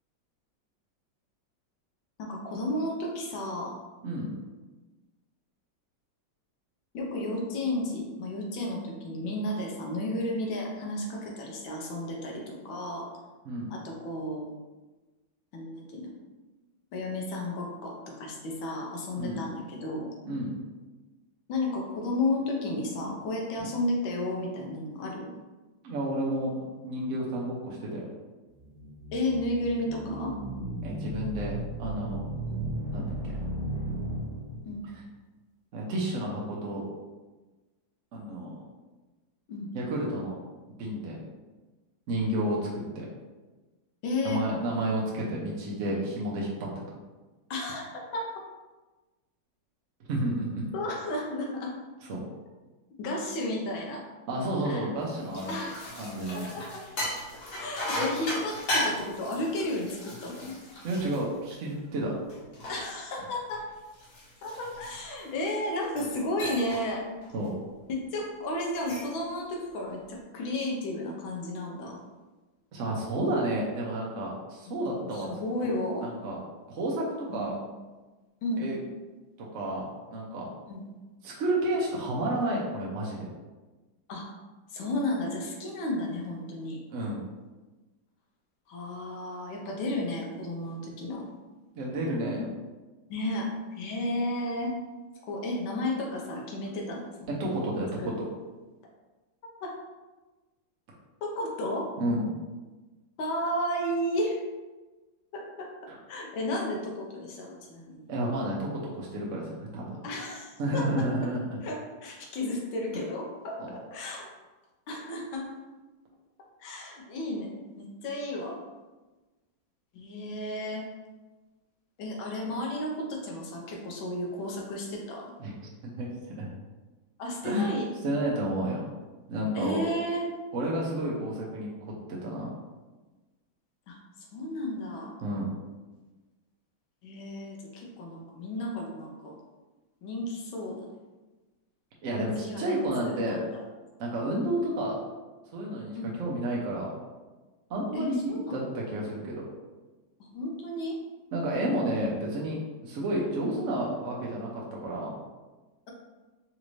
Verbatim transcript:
なんか子供の時さ、よく幼稚園児、まあ、幼稚園の時にみんなでさ、ぬいぐるみで話しかけたりして遊んでたりとか、あとこう、あの、なんていうの、お嫁さんごっことかしてさ、遊んでたんだけど、何か子供の時にさ、こうやって遊んでたよ、みたいなのある？いや、俺も人形さんごっこしてたよ。えーぬいぐるみとか？え、自分で、あの、なんだっけ、うん、えティッシュの箱と、あの、うん。ヤクルトの瓶で人形を作って、えー、名前、名前をつけて道で紐で引っ張ってた。そうなんだ。そう。ガッシュみたいな。あ、そうそうそう、ガッシュのあの感じのやつ。え、引っ張ってたってこと歩けるように作ったの？いや、違う、引ってた。えー、なんかすごいね。そめっちゃ、あれじゃん、子供の時からめっちゃクリエイティブな感じなんだ。う。さあ、そうだね。でもなんか、そうだったわ、すずっと。なごいわ。んか、工作とか、うん、絵とか、なんか、うん。作る系しかハマらない、俺、マジで。あ、そうなんだ。じゃあ好きなんだね、本当に。うん。ああ、やっぱ出るね、子供の時の。いや、出るね。ねえ。へえ。こう、え、名前とかさ、決めてたのそえ、の、とことだよ、とこと。とこと？うん。かわいい。え、なんでとことにしたのちなみに？いや、まだね、とことこしてるからじゃない、多分。引きずってるけど。そいいね。めっちゃいいわ。へえ。え、あれ、周りの子たちもさ、結構そういう工作してた？う。してない、してない。あ、してない？してないと思うよ。なんか、おええ。俺がすごい工作に凝ってたな。あ、そうなんだ。うん。ええ、じゃあ結構なんかみんなからなんか人気そうだね。いや、でもちっちゃい子なんて、なんか運動とか、そういうのにしかうん。興味ないから、あんまえ、りそうなの？だった気がするけど。あ、本当に？なんか絵もね、別にすごい上手なわけじゃなかったから、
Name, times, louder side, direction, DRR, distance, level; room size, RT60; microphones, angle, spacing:
voice 1, 2.2-3.8 6.9-13.1 13.7-14.5 15.5-16.1 16.9-20.1 21.5-25.3 29.1-30.4 32.5-32.6 34.6-34.9 39.5-39.7 44.0-44.5 47.5-48.3 50.7-51.8 53.0-54.0 54.6-54.9 55.5-55.8 56.3-56.9 57.6-60.6 62.7-63.7 64.4-67.0 67.9-72.0 74.7-76.1 77.3-77.6 78.4-78.7 80.7-80.8 84.1-84.3 84.7-86.8 88.7-91.3 93.1-94.8 95.2-97.4 98.0-98.1 99.6-99.8 101.2-101.9 103.2-104.4 105.3-105.7 106.1-108.1 110.0-111.0 111.6-114.3 114.9-115.5 116.6-118.6 119.9-120.8 122.0-125.3 127.2-127.9 129.5-130.3 133.9-135.1 137.0-139.4 140.0-140.9 142.4-142.9 143.3-143.6 145.9-146.2 147.9-148.6 150.2-151.0 153.3-153.6, left 1 dB, 85° left, 0 dB, 1.5 m, -33 dB
voice 2, 20.2-20.6 23.6-23.7 25.8-28.1 30.8-31.5 31.8-32.2 32.9-33.1 35.7-36.8 38.1-38.5 39.7-40.4 40.8-41.2 42.1-43.1 44.2-46.7 50.1-50.6 52.1-52.2 54.3-55.5 56.0-56.5 60.8-62.1 67.3-67.5 72.7-75.3 75.6-75.7 76.0-76.4 76.7-77.6 78.6-78.8 79.4-80.5 81.2-83.3 86.9-87.2 91.8-92.5 97.4-97.9 98.2-98.3 102.0-102.2 105.9-106.0 108.1-110.0 110.6-111.4 113.6-113.7 125.4-125.5 125.8-126.5 127.4-127.7 128.0-128.8 129.3-129.8 130.5-131.7 132.2-132.5 135.2-135.5 142.0-143.4 144.0-145.0 145.5-145.9 146.2-146.9 147.7-149.4 151.3-155.1, right 1 dB, 70° right, -4 dB, 0.7 m, -31 dB
sound 1, 28.6-34.9, right 1 dB, 30° right, 1.4 m, -35 dB
sound 2, 55.0-61.8 62.3-65.3 65.8-66.1 66.4-66.9 67.2-67.5 68.6-69.2, left 1 dB, 55° left, 1.2 m, -36 dB
4.2 x 2.5 x 3.1 m, 1.2 s
omnidirectional pair, 2.1 m